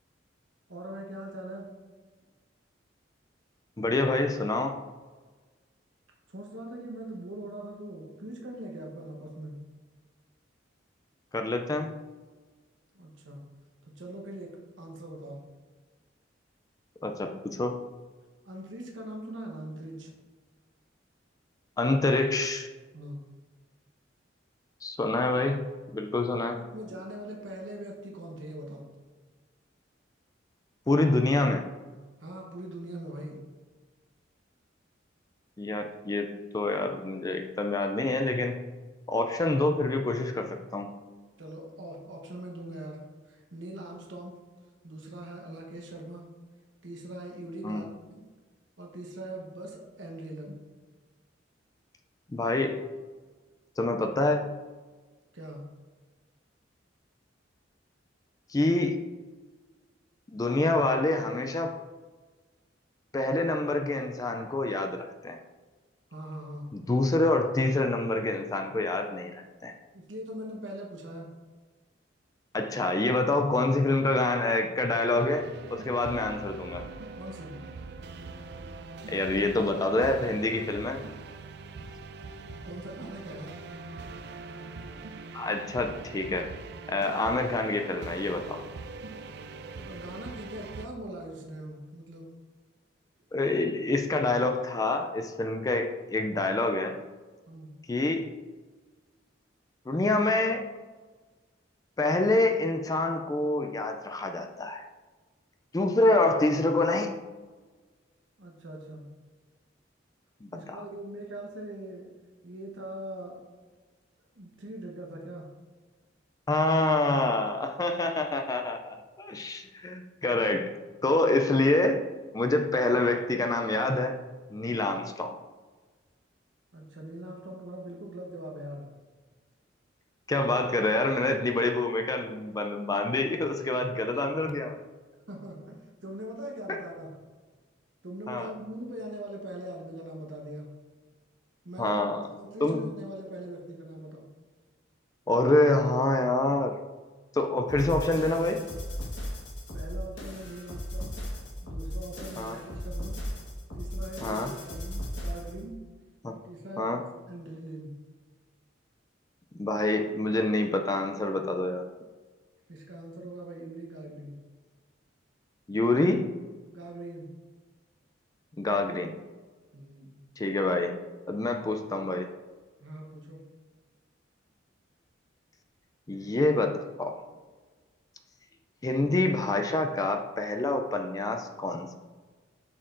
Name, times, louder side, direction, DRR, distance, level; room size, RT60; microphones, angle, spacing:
voice 1, 0.7-1.7 6.3-9.6 12.9-13.4 13.8-15.4 18.4-20.1 22.9-23.2 26.7-28.8 32.2-33.4 41.4-44.4 44.8-46.3 46.8-48.2 48.8-50.6 55.3-55.6 66.1-66.7 69.9-71.3 77.2-77.6 82.6-83.6 89.8-92.3 97.5-97.7 108.4-109.1 110.5-112.1 112.4-113.4 114.3-115.5 126.7-128.9 135.3-137.1 138.0-140.7 141.6-142.0 142.4-144.3 149.7-151.1 151.6-153.2 153.7-155.8 156.3-157.0 157.3-157.9 162.7-164.4 166.7-167.3 169.7-170.2 172.8-173.4, right 1 dB, 80° right, 0 dB, 1.0 m, -41 dB
voice 2, 3.8-4.8 11.3-12.0 17.0-17.8 21.8-22.7 24.8-25.7 25.9-26.6 30.9-31.6 35.6-38.6 39.1-41.0 47.6-47.9 52.3-52.8 53.8-54.5 58.5-59.0 60.3-61.8 63.1-65.4 66.7-69.7 72.5-76.8 79.1-81.0 85.3-86.5 86.9-88.6 93.3-97.0 97.9-98.3 99.9-100.7 102.0-104.9 105.7-107.2 110.4-110.8 116.5-122.1 122.3-124.2 124.5-125.4 130.3-134.8 138.3-138.5 141.8-142.2 142.6-142.8 145.3-146.8 147.3-148.6 152.4-152.6 154.2-154.5 156.2-156.3 156.8-157.0 159.6-161.9 165.7-166.3 168.6-169.1 170.4-171.0 171.3-172.3 176.1-177.1 178.8-182.0, left 2 dB, 20° left, 5 dB, 0.3 m, -27 dB
sound 1, 75.1-90.9, right 3 dB, 60° right, 0.4 m, -42 dB
sound 2, 147.7-155.6, equal, 75° left, 1.5 m, -37 dB
7.2 x 6.5 x 2.6 m, 1.3 s
head